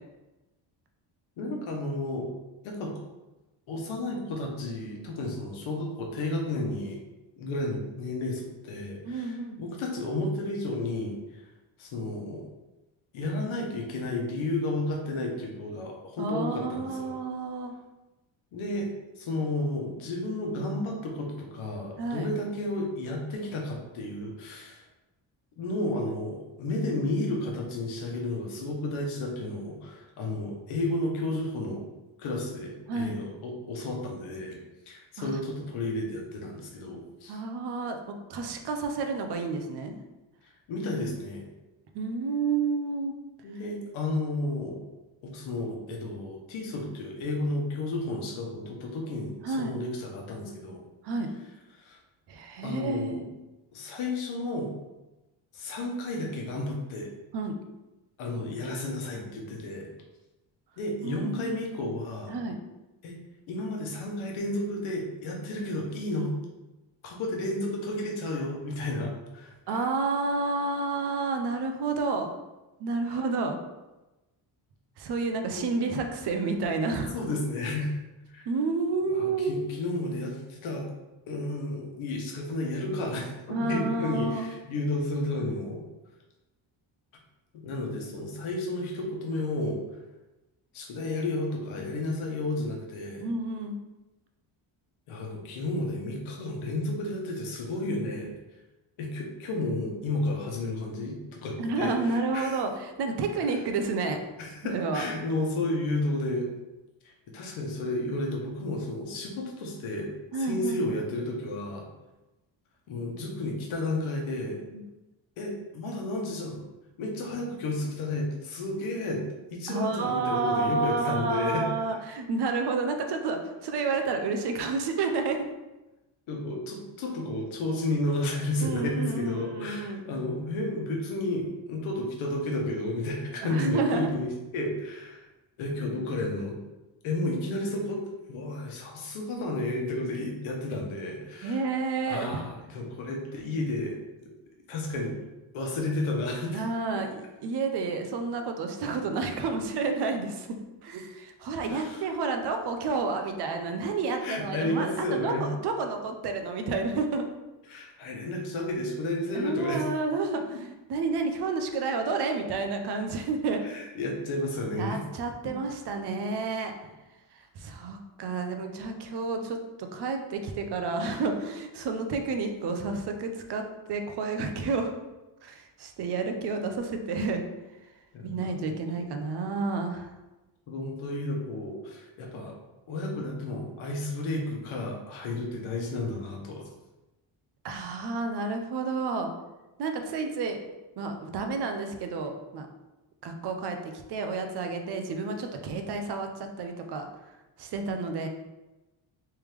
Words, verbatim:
なんかあの、なんか、幼い子たち、特にその小学校低学年にぐらいの年齢層って、僕たちが思ってる以上に、その、やらないといけない理由が分かってないっていう子が本当多かったんですよ。あで、その、自分の頑張ったこととか、あ、どれはい。だけをやってきたかっていうのを、あの、目で見える形にしてあげるのがすごく大事だというのを、あの、英語の教授補のクラスで、はい。えーお教わったんで、それをちょっと取り入れてやってたんですけど、ああ、もう可視化させるのがいいんですね。みたいですね。うーん。で、あの、その、えっと、ティーソルという英語の教授補の資格を取った時に、そはい。のレクチャーがあったんですけど、はい。あへの、え。最初のさんかいだけ頑張って、はい。あの、やらせなさいって言ってて、で、4うん。回目以降は、はい。え、今までさんかい連続でやってるけどいいの、ここで連続途切れちゃうよみたいな。あー、なるほど。なるほど。そういうなんか心理作戦みたいな。そうですね。うーあ、き、ん。昨日までやってた、うーん、いい、仕方ない、やるかっていうふうにあ誘導するためにも、なので、その最初の一言目を、宿題やるよとか、やりなさいよじゃなくて、ー、うんうん。いや、あの、昨日までみっかかん連続でやっててすごいよね。え、きょ、今日も今から始める感じとか言って、あー、なるほど。なんかテクニックですね。それは。の、そういう誘導で、確かにそれ言われると僕もその仕事として先生をやってるときは、もう塾に来た段階で、え、まだ何時じゃん、めっちゃ早く教室来たね、すげえ、一番じゃんみたいなことをよくやってたので、あー、なるほど。なんかちょっと、それ言われたら嬉しいかもしれない。こうちょ、ちょっとこう調子に乗らせるじゃないうんうんですけど、うんうんあの、え、別にただ来ただけだけど、みたいな感じの雰囲気にして、え、今日どっからやんの、え、もういきなりそこ、おい、さすがだねってことでやってたんで、うん。へえ。ああ、でもこれって家で確かに忘れてたな。ああ、い家でそんなことしたことないかもしれないです。ほら、やって、ほら、どこ今日はみたいな。何やってんのよ。ま、ありますあとどこ、よね。どこ残ってるのみたいな。はい、連絡したわけで宿題全部とかああ、何何今日の宿題はどれみたいな感じで。やっちゃいますよね。やっちゃってましたね。そっか。でも、じゃあ今日ちょっと帰ってきてからそのテクニックを早速使って声掛けをしてやる気を出させてみないといけないかな。子供といえどこう、やっぱ親子になってもアイスブレイクから入るって大事なんだなと。ああ、なるほど。なんかついつい、まあダメなんですけど、まあ学校帰ってきておやつあげて自分もちょっと携帯触っちゃったりとかしてたので、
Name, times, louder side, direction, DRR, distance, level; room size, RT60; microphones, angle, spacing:
voice 1, 1.4-2.3 2.6-2.9 3.7-7.0 7.4-11.1 11.8-12.4 13.1-17.2 18.5-18.9 19.2-24.8 25.6-31.8 32.2-34.6 34.9-37.4 40.7-41.4 43.4-44.8 45.2-50.8 51.7-52.0 52.6-53.2 53.7-54.7 55.5-57.1 58.2-59.9 60.8-62.4 63.0-63.2 63.5-66.3 67.0-69.9 75.5-75.6 77.1-78.0 78.3-78.5 79.1-80.9 81.3-85.8 87.5-89.8 90.7-93.2 95.1-98.3 99.0-102.6 103.5-103.6 104.4-106.5 107.0-111.9 112.9-114.6 115.4-116.6 117.0-119.2 119.5-121.7 126.3-135.3 135.6-136.6 137.0-138.0 138.3-141.6 142.1-144.0 144.7-145.1 145.5-146.6 151.7-152.1 154.2-155.5 157.7-159.8 163.6-165.0 165.4-165.5 178.1-179.1 180.7-182.6 182.9-186.6, left 2 dB, 85° left, 0 dB, 1.0 m, -32 dB
voice 2, 9.0-9.6 16.2-17.7 22.0-22.3 32.9-33.2 35.2-35.4 37.3-40.0 41.9-43.1 49.4-49.7 51.0-51.3 52.3-53.3 57.3-57.5 61.0-61.6 62.3-62.6 69.7-72.3 72.8-73.6 75.0-77.1 78.5-79.5 83.5-84.5 93.2-93.8 101.6-104.2 104.6-105.1 110.3-110.9 114.7-114.9 119.7-125.4 128.6-130.0 133.3-134.4 141.4-142.5 146.5-150.5 150.8-157.3 159.3-163.6 164.7-166.7 167.6-169.6 169.9-174.9 175.4-177.4 178.2-180.1 187.6-189.3 189.8-190.6 191.0-192.7 193.2-197.1 197.6-198.3, right 4 dB, 55° right, 5 dB, 0.6 m, -30 dB
3.4 x 3.1 x 3.4 m, 1.1 s
cardioid pair, 150°, 47 cm